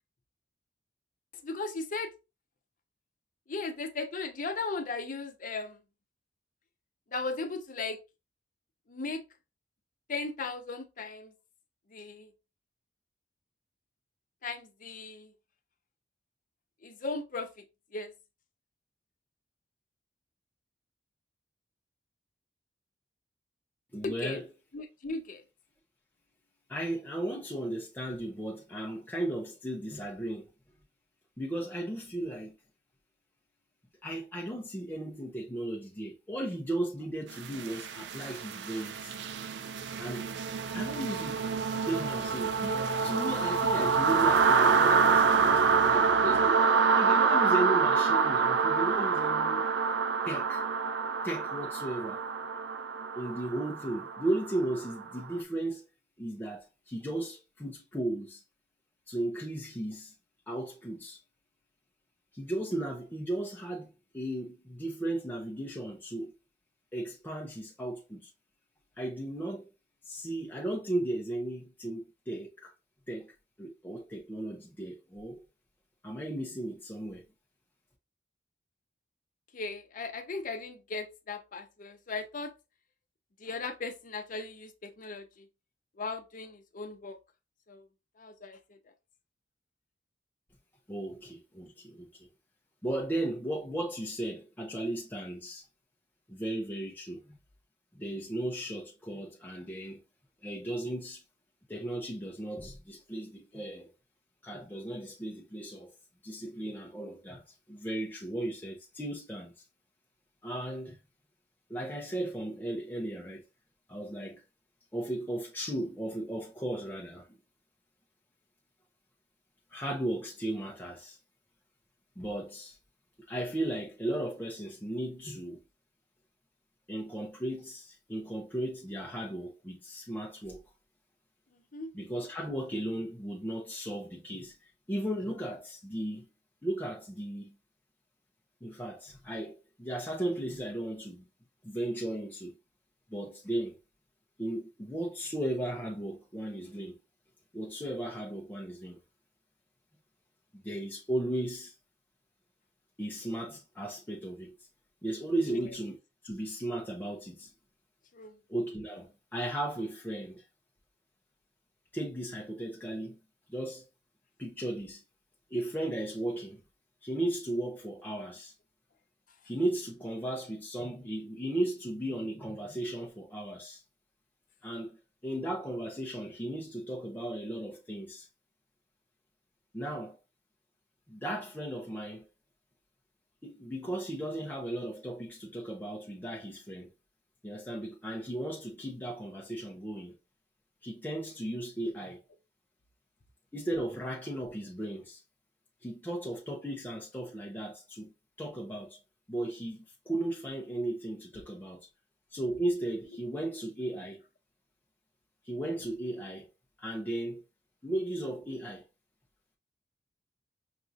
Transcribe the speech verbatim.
Because you said yes, there's technology. The other one that used um that was able to like make ten thousand times the times the his own profit. Yes. Do you Well, get? Do you get? I, I want to understand you, but I'm kind of still disagreeing because I do feel like I, I don't see anything technology there. All he just needed to do was apply his brains. And I don't know if you get what I'm saying. To me, I feel like he only applied his brains. Because he did not use any machine now, he did not use any tech, tech whatsoever in the whole thing. The only thing was is the difference is that he just put poles to increase his output. He just nav- he just had a different navigation to expand his output. I do not see I don't think there's anything tech tech or technology there, or am I missing it somewhere? Okay, I, I think I didn't get that part well. So I thought the other person actually used technology while doing his own work. So that was why I said that. Okay, okay, okay. But then what what you said actually stands very, very true. There is no shortcut, and then uh, it doesn't technology does not displace the uh, can, does not displace the place of discipline and all of that. Very true. What you said still stands. And like I said from early, earlier, right? I was like, of it, of true, of of course, rather, hard work still matters. But I feel like a lot of persons need to incorporate incorporate their hard work with smart work, Mm-hmm. because hard work alone would not solve the case. Even look at the look at the in fact, I there are certain places I don't want to venture into, but then in whatsoever hard work one is doing, whatsoever hard work one is doing, there is always a smart aspect of it. There's always a way Yeah, to to be smart about it. true. Okay, now I have a friend. Take this hypothetically. Just picture this. A friend that is working, he needs to work for hours. He needs to converse with some he, he needs to be on a conversation for hours. And in that conversation, he needs to talk about a lot of things. Now, that friend of mine, because he doesn't have a lot of topics to talk about with that his friend, you understand? Bec- And he wants to keep that conversation going, he tends to use A I instead of racking up his brains. He thought of topics and stuff like that to talk about, but he couldn't find anything to talk about. So instead, he went to A I. He went to A I and then made use of A I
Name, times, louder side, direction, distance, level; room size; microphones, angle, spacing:
voice 1, 1.4-2.1 3.5-5.8 7.1-8.0 8.9-9.2 10.1-11.3 11.9-12.3 14.4-15.3 16.8-17.6 17.9-18.1 24.0-24.4 24.7-25.4 79.5-82.5 83.4-85.5 86.0-87.2 87.7-87.9 88.2-88.8 131.7-131.9 155.5-155.7 158.1-158.4, left 3 dB, 50° left, 0.6 m, -37 dB
voice 2, 23.9-24.5 26.7-30.5 31.4-32.5 34.0-39.2 40.0-40.3 40.7-41.4 41.8-46.6 46.9-49.7 50.2-50.6 51.2-52.2 53.1-55.9 56.2-58.4 59.1-60.1 60.5-61.2 62.3-66.3 66.9-68.3 69.0-69.7 70.0-72.7 73.1-73.3 73.6-75.4 76.0-77.2 90.9-92.3 92.8-95.6 96.3-97.4 97.9-100.0 100.4-101.2 101.7-103.9 104.4-105.9 106.2-107.4 107.7-109.6 110.4-111.0 111.7-113.4 113.9-114.4 114.9-117.3 119.7-121.2 122.2-122.8 123.3-125.6 126.9-130.6 131.9-136.3 136.6-137.6 138.6-141.3 141.6-142.5 143.1-143.8 144.4-147.0 147.5-149.0 150.5-151.7 153.0-154.5 155.0-156.0 156.2-157.5 158.5-160.4 161.9-163.2 163.5-163.8 164.4-165.0 165.5-166.6 167.0-168.5 169.4-173.8 174.6-175.0 175.2-178.3 179.7-180.2 181.1-182.3 183.4-186.9 187.4-190.1 190.8-192.2 193.5-195.2 195.8-198.1 198.4-199.0 199.3-201.9 202.3-204.2 205.4-206.5 206.8-207.4 207.8-208.8, right 1 dB, 10° left, 0.7 m, -36 dB
sound 1, 37.4-55.2, right 5 dB, 80° right, 0.4 m, -27 dB
5.9 x 2.6 x 2.6 m
head